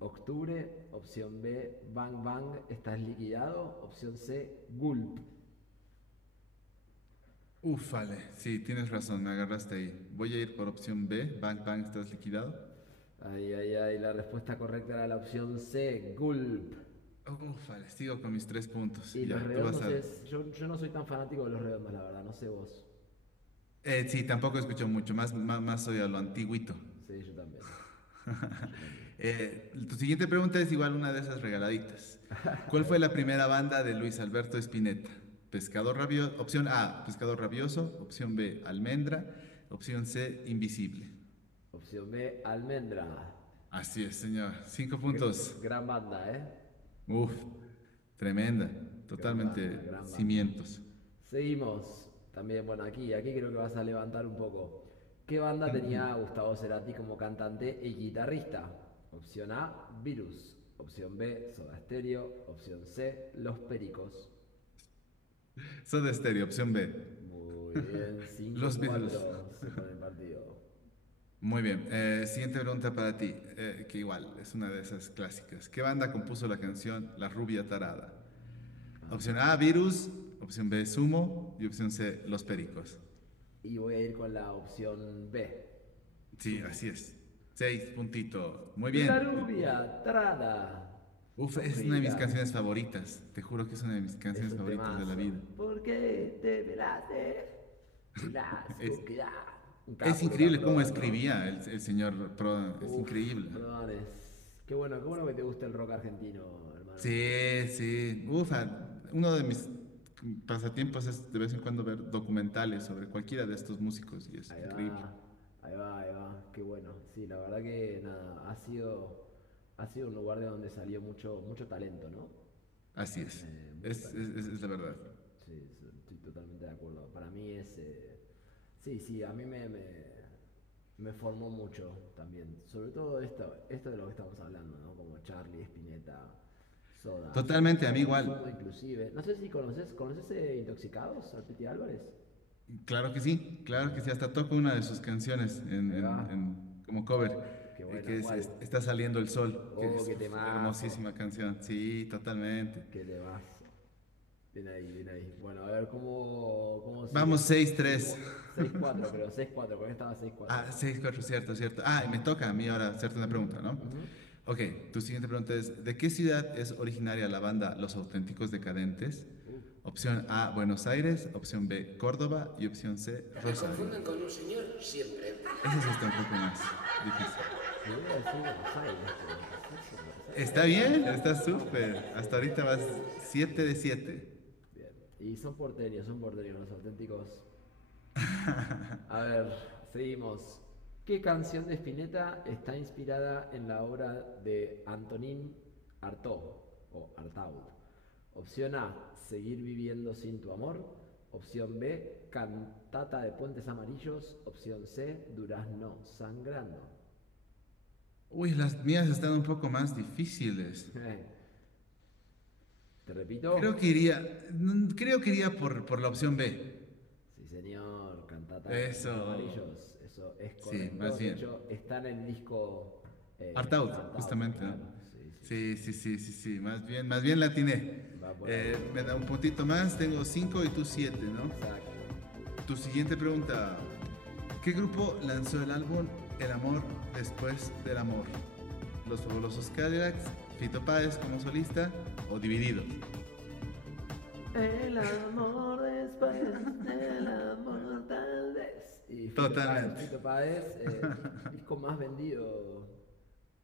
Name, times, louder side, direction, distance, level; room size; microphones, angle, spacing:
voice 1, 0.0-5.2 12.9-16.9 19.1-22.8 27.1-27.7 28.7-29.1 32.3-33.0 41.7-43.4 45.0-45.2 45.5-46.5 49.2-50.5 51.2-52.1 52.3-54.8 55.3-58.8 59.1-64.3 67.2-70.6 77.8-79.4 83.6-85.6 86.4-86.8 88.9-90.9 91.5-92.4 94.3-97.6 98.2-99.6 99.9-101.3 102.8-107.3 114.5-115.1 115.6-119.2 119.8-122.3 123.4-124.5 125.5-128.2 128.8-130.4 131.0-136.3 137.0-142.1 143.7-144.0 145.9-146.3 147.7-148.6 149.7-151.0 152.9-153.7 154.5-157.4 157.8-158.2 158.5-160.9 161.9-162.2 163.2-164.2 169.5-169.7 177.8-181.9 182.1-182.5 183.5-183.8 184.8-187.7 188.1-188.3 189.1-190.6 191.1-195.6 196.0-196.5 196.9-197.7 198.3-201.0 201.3-206.9 210.9-211.3 213.1-213.9 217.4-225.5 225.8-226.0 228.1-229.3 231.4-232.1 244.5-252.9, left 2 dB, 75° left, 1.1 m, -39 dB
voice 2, 7.6-12.5 17.3-20.0 23.8-26.8 27.6-32.1 32.7-35.2 35.5-39.5 39.8-41.1 43.7-45.5 47.1-47.4 48.2-48.7 49.1-49.8 50.2-50.8 55.7-56.0 65.6-66.9 67.7-68.1 68.5-69.1 69.6-69.7 71.4-78.0 79.1-80.1 80.5-81.3 81.6-82.9 86.4-87.0 87.6-89.1 91.4-95.4 98.1-98.3 98.8-98.9 100.0-103.6 107.0-109.6 110.2-114.9 123.0-123.4 123.8-125.0 137.3-138.3 142.7-143.4 143.7-146.5 146.9-147.6 147.9-148.4 148.7-149.6 149.8-150.0 150.4-152.8 157.1-159.0 160.5-169.2 170.0-173.9 175.6-177.3 180.3-183.0 183.3-184.2 188.1-189.0 208.3-210.8 213.6-216.6 218.7-219.6 220.7-221.4 223.5-223.9 224.3-224.7 225.5-227.8 228.4-231.5 232.7-233.9 234.6-236.1 236.4-238.4 239.0-240.1 240.6-241.9 242.3-242.9 245.0-245.1 246.4-247.3 247.7-247.8 249.4-249.9 251.0-251.4, left 2 dB, 60° left, 1.5 m, -33 dB
sound 1, 147.1-148.3, equal, 35° left, 2.1 m, -46 dB
Laughter, 173.3-183.7, right 2 dB, 50° right, 4.1 m, -39 dB
sound 2, 228.6-244.9, equal, 5° left, 0.8 m, -43 dB
26.5 x 22.5 x 6.3 m
head